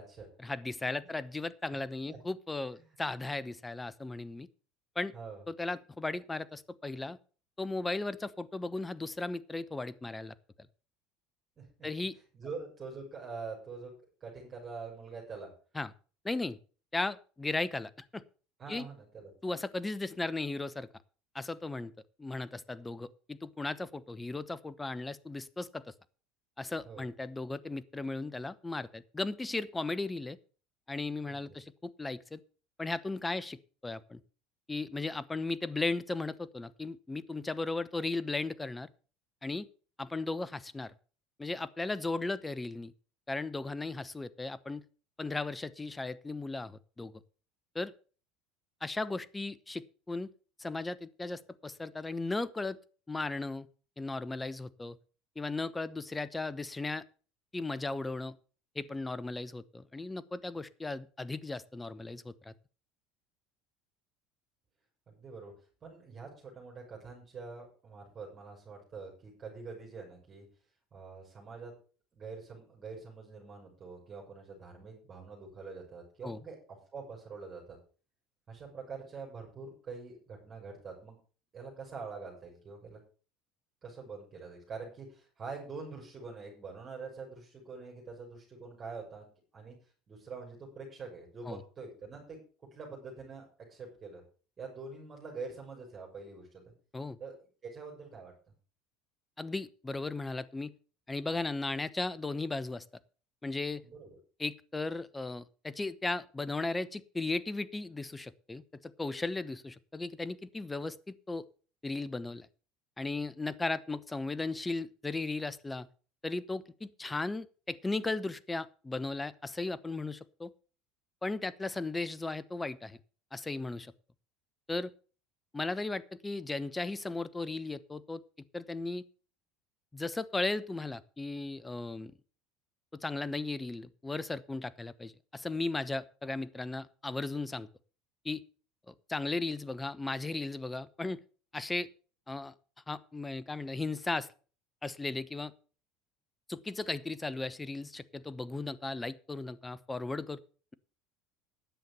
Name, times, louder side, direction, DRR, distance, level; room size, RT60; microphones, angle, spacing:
voice 1, 0.4-4.5 5.0-5.1 5.5-7.2 7.6-10.3 11.8-12.1 15.7-15.9 16.2-16.6 16.9-18.2 18.7-18.9 19.4-20.9 21.3-21.9 22.2-25.8 26.6-30.4 30.9-32.4 32.8-33.6 33.8-34.2 34.7-38.9 39.4-39.7 40.0-40.9 41.4-42.9 43.3-44.8 45.2-47.1 47.7-47.9 48.8-50.3 50.6-52.8 53.1-53.7 54.0-55.0 55.4-57.0 57.5-58.3 58.7-62.5 76.2-76.4 91.5-91.6 96.9-97.2 99.4-100.7 101.1-102.8 103.4-103.8 104.4-111.4 111.8-112.5 113.0-115.9 116.2-120.5 121.2-123.0 123.3-123.9 124.7-124.9 125.5-128.2 128.5-129.0 129.9-132.1 133.0-137.7 138.2-138.4 138.9-141.2 141.5-141.9 142.3-142.5 142.9-144.3 144.8-145.5 146.5-150.4, left 3 dB, 15° left, 17 dB, 0.9 m, -36 dB
voice 2, 11.6-11.9 12.3-13.9 14.2-15.5 18.6-19.3 26.8-27.1 31.3-31.6 65.1-65.5 65.8-70.5 70.9-71.7 72.1-76.6 76.9-77.8 78.5-81.2 81.5-83.0 83.8-89.3 89.5-89.8 90.1-92.4 92.7-94.2 94.6-96.7 97.2-97.4 97.6-98.3 103.8-104.2, right 4 dB, 35° right, -2 dB, 5.7 m, -45 dB
10.5 x 7.7 x 6.9 m, 0.39 s
hypercardioid pair, 75°, 0 cm